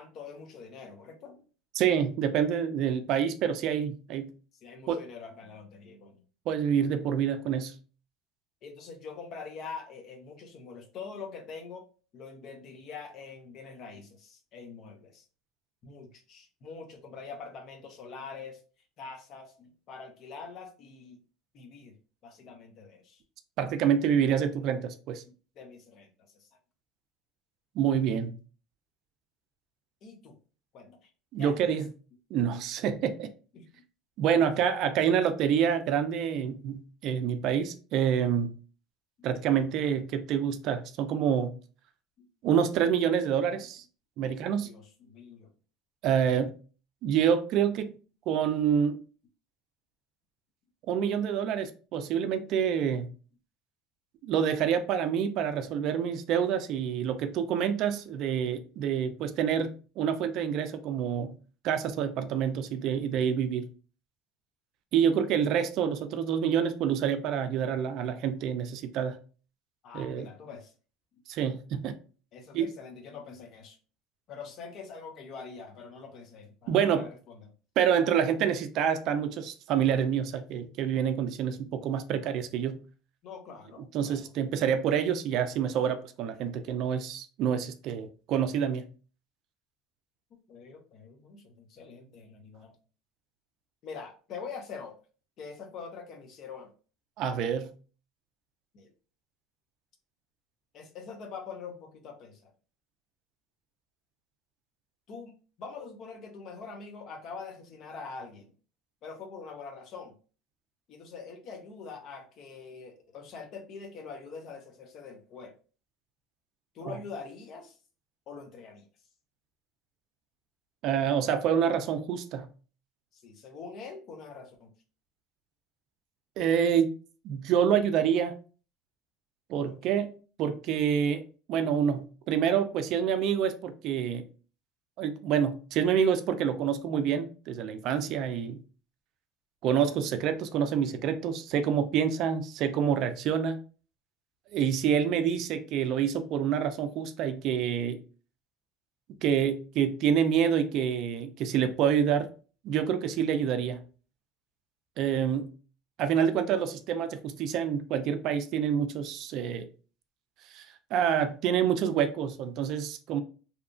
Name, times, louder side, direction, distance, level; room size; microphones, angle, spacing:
voice 1, 0.0-1.4 4.6-6.1 8.6-11.9 12.1-15.2 15.8-18.6 19.0-21.2 21.5-21.9 22.2-23.2 25.2-26.1 26.3-26.5 30.0-30.4 30.7-31.1 31.4-31.8 33.5-33.8 36.5-36.6 39.2-39.3 42.2-42.3 44.6-45.5 69.8-70.7 72.3-73.8 74.3-77.5 83.2-84.3 90.5-92.7 93.8-95.0 95.4-96.7 98.7-98.9 100.7-102.5 105.1-108.5 109.0-110.1 110.9-115.5 116.7-117.8 118.3-118.9 123.1-124.7 129.6-129.8, left 5 dB, 45° left, 0.6 m, -44 dB
voice 2, 1.8-4.3 4.9-5.0 6.5-7.7 23.6-25.2 27.8-28.4 31.3-31.8 32.3-33.3 34.2-38.6 39.2-41.6 42.4-43.8 44.2-44.7 46.0-46.6 47.0-47.9 48.3-49.0 50.9-53.1 54.2-61.4 61.6-63.7 64.9-69.2 69.9-70.3 71.3-72.0 72.5-72.7 76.7-77.1 77.8-82.8 83.9-88.9 97.2-97.7 116.9-117.0 120.8-122.5 126.4-126.9 127.2-128.4 129.5-130.1 130.4-131.2 131.5-134.2 135.0-138.6 139.6-143.6 144.5-148.0 149.2-152.3 152.6-153.8 155.0-155.5 156.0-159.7 160.5-160.7 160.9-163.2, right 8 dB, 55° right, 0.3 m, -27 dB
2.8 x 2.3 x 2.3 m
cardioid pair, 145°, 0 cm